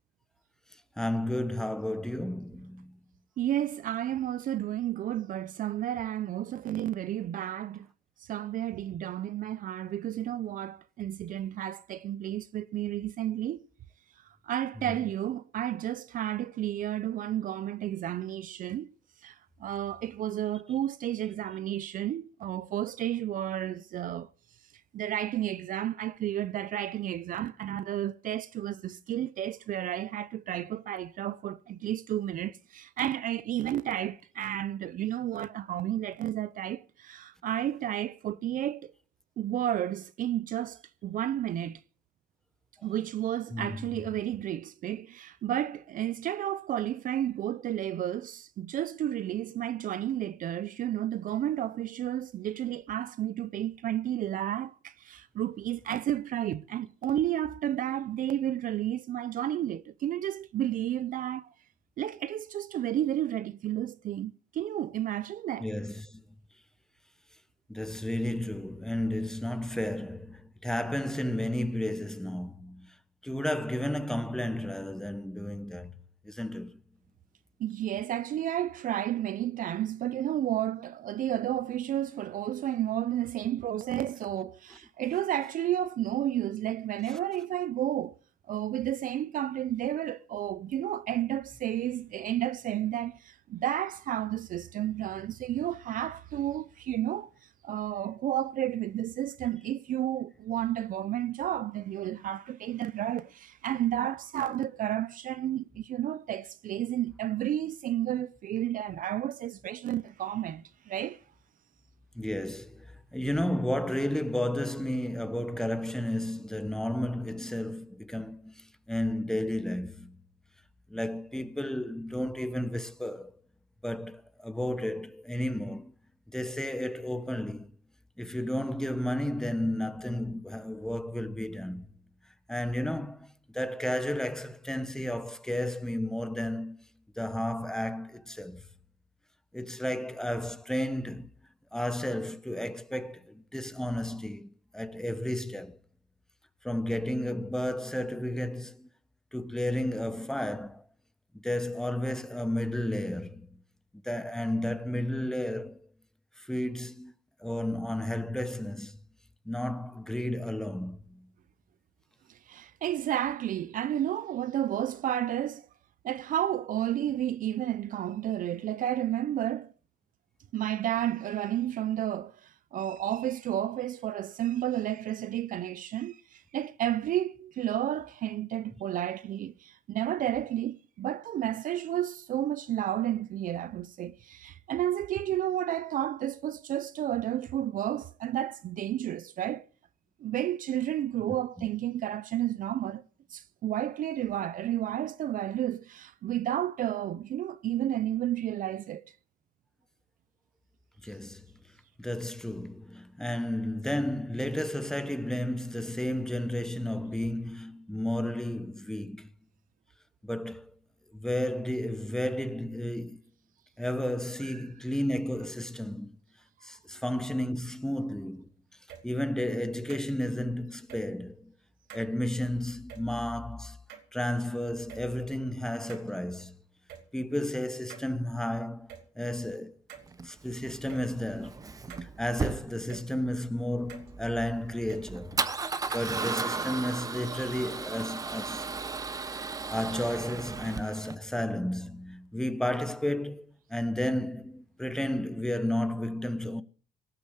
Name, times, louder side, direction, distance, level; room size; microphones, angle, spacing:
voice 1, 1.0-3.0 14.8-14.9 43.5-43.9 65.6-66.1 67.7-72.9 73.2-75.9 76.2-76.7 87.1-87.2 112.1-112.9 113.1-120.2 120.9-123.3 123.8-125.9 126.3-127.7 128.2-131.9 132.5-136.8 137.2-138.6 139.5-141.3 141.7-145.8 146.6-148.9 149.3-150.8 151.4-153.5 154.0-155.8 156.5-157.1 157.4-159.0 159.5-161.3 191.6-191.7 201.0-201.4 202.0-209.3 210.2-210.7 211.1-213.2 213.8-216.2 216.6-218.5 219.0-221.5 221.9-223.8 224.1-226.6 227.1-228.9 229.2-229.7 230.2-231.8 232.0-235.3 235.9-238.7 239.7-246.6, left 1 dB, 5° left, 1.1 m, -32 dB
voice 2, 3.4-7.9 8.3-13.6 14.4-18.9 19.2-19.3 19.6-24.3 24.9-38.9 39.4-41.8 42.8-61.5 62.0-65.7 77.6-88.1 88.5-97.3 97.6-111.2 162.5-165.6 166.0-169.7 170.5-189.7 190.2-193.0 193.3-199.0, right 12 dB, 55° right, 0.6 m, -32 dB
Grandfather Clock - digifish, 218.9-219.0 219.9-220.1 220.9-221.0 221.9-222.1 222.9-223.0 223.9-224.4 224.9-225.0 225.9-226.1 226.9-227.0 227.9-228.1 228.9-229.0 229.9-230.1 230.9-231.0 231.9-232.1 232.9-233.0 233.9-234.1 234.9-235.0 235.9-236.1, right 9 dB, 85° right, 4.3 m, -46 dB
Male speech man speaking / Car / Engine starting, 230.1-241.1, right 4 dB, 20° right, 0.8 m, -35 dB
18.0 x 6.9 x 8.3 m
cardioid pair, 110°, 17 cm